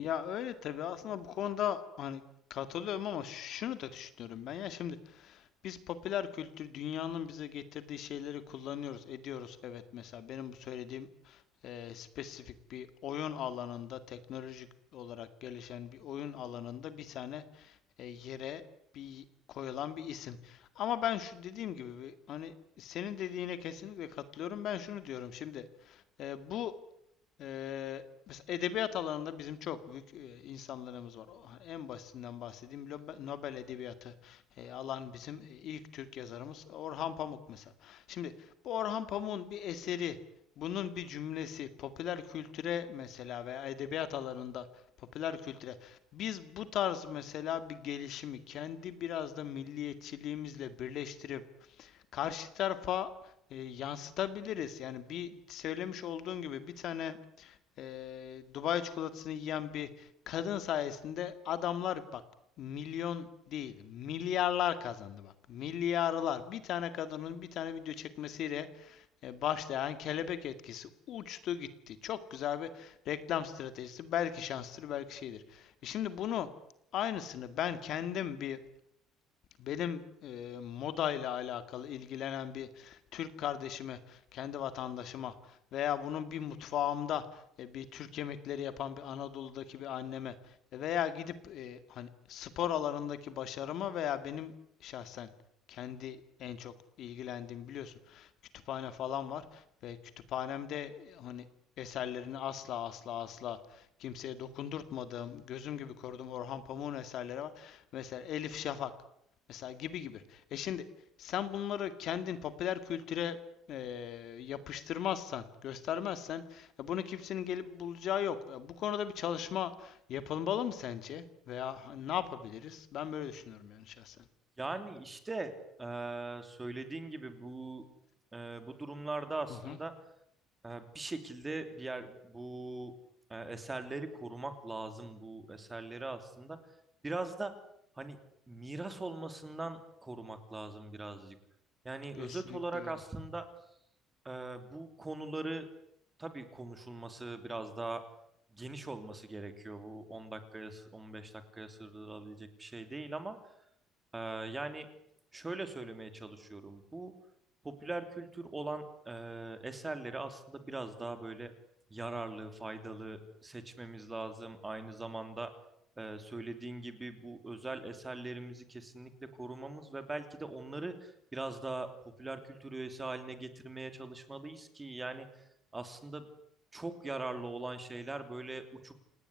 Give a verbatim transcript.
Ya öyle tabii, aslında bu konuda hani katılıyorum ama şunu da düşünüyorum ben. Ya şimdi biz popüler kültür, dünyanın bize getirdiği şeyleri kullanıyoruz, ediyoruz. Evet, mesela benim bu söylediğim e, spesifik bir oyun alanında, teknolojik olarak gelişen bir oyun alanında bir tane e, yere bir koyulan bir isim. Ama ben şu dediğim gibi bir- hani senin dediğine kesinlikle katılıyorum. Ben şunu diyorum şimdi, e, bu e, mesela edebiyat alanında bizim çok büyük e, insanlarımız var. En basitinden bahsedeyim. Nobel Edebiyatı e, alan bizim ilk Türk yazarımız Orhan Pamuk mesela. Şimdi bu Orhan Pamuk'un bir eseri, bunun bir cümlesi popüler kültüre mesela veya edebiyat alanında popüler kültüre, biz bu tarz mesela bir gelişimi kendi biraz da milliyetçiliğimizle birleştirip karşı tarafa e, yansıtabiliriz. Yani bir söylemiş olduğun gibi bir tane e, Dubai çikolatasını yiyen bir kadın sayesinde adamlar bak, milyon değil milyarlar kazandı bak. Milyarlar. Bir tane kadının bir tane video çekmesiyle e, başlayan kelebek etkisi uçtu gitti. Çok güzel bir reklam stratejisi. Belki şanstır, belki şeydir. E şimdi bunu aynısını ben kendim bir, benim e, moda ile alakalı ilgilenen bir Türk kardeşime, kendi vatandaşıma veya bunun bir mutfağımda e, bir Türk yemekleri yapan bir Anadolu'daki bir anneme veya gidip e, hani spor alanındaki başarıma veya benim şahsen kendi en çok ilgilendiğim, biliyorsun, kütüphane falan var ve kütüphanemde e, hani eserlerini asla asla asla kimseye dokundurtmadığım, gözüm gibi koruduğum Orhan Pamuk'un eserleri var. Mesela Elif Şafak mesela, gibi gibi. E şimdi sen bunları kendin popüler kültüre e, yapıştırmazsan, göstermezsen e, bunu kimsenin gelip bulacağı yok. E, bu konuda bir çalışma yapılmalı mı sence? Veya hani ne yapabiliriz? Ben böyle düşünüyorum yani şahsen. Yani işte eee, söylediğin gibi bu eee, bu durumlarda Hı hı. aslında eee, bir şekilde bir yer bu eee, eserleri korumak lazım. Bu eserleri aslında biraz da hani miras olmasından korumak lazım birazcık. Yani özet Kesinlikle olarak öyle. aslında eee, bu konuları tabii konuşulması biraz daha geniş olması gerekiyor. Bu on dakikaya, on beş dakikaya sığdırılabilecek bir şey değil ama ee, yani şöyle söylemeye çalışıyorum. Bu popüler kültür olan e, eserleri aslında biraz daha böyle yararlı, faydalı seçmemiz lazım. Aynı zamanda e, söylediğin gibi bu özel eserlerimizi kesinlikle korumamız ve belki de onları biraz daha popüler kültür üyesi haline getirmeye çalışmalıyız ki yani aslında çok yararlı olan şeyler böyle uçup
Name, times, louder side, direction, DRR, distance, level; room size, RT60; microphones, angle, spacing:
voice 1, 0.0-2.2 2.5-18.6 18.9-26.7 27.4-40.2 40.6-44.7 45.0-51.4 51.8-62.2 62.6-76.5 76.9-78.6 79.6-94.5 94.8-95.3 95.7-98.3 98.7-100.0 100.3-101.4 101.8-108.9 109.5-110.8 111.2-113.4 113.7-124.2 129.5-129.8 142.2-142.9, left 10 dB, 50° left, 11 dB, 2.1 m, -38 dB
voice 2, 124.6-125.5 125.8-127.8 128.3-129.9 130.6-132.9 133.3-136.6 137.0-137.5 138.0-138.2 138.5-141.4 141.8-143.5 144.2-145.7 146.2-148.0 148.5-153.4 154.1-154.9 155.3-157.1 157.6-161.5 161.9-165.5 166.0-171.9 172.2-176.3 176.7-178.9, right 2 dB, 10° right, 9 dB, 3.0 m, -41 dB
28.0 x 19.0 x 9.7 m, 0.75 s
cardioid pair, 165°, 0 cm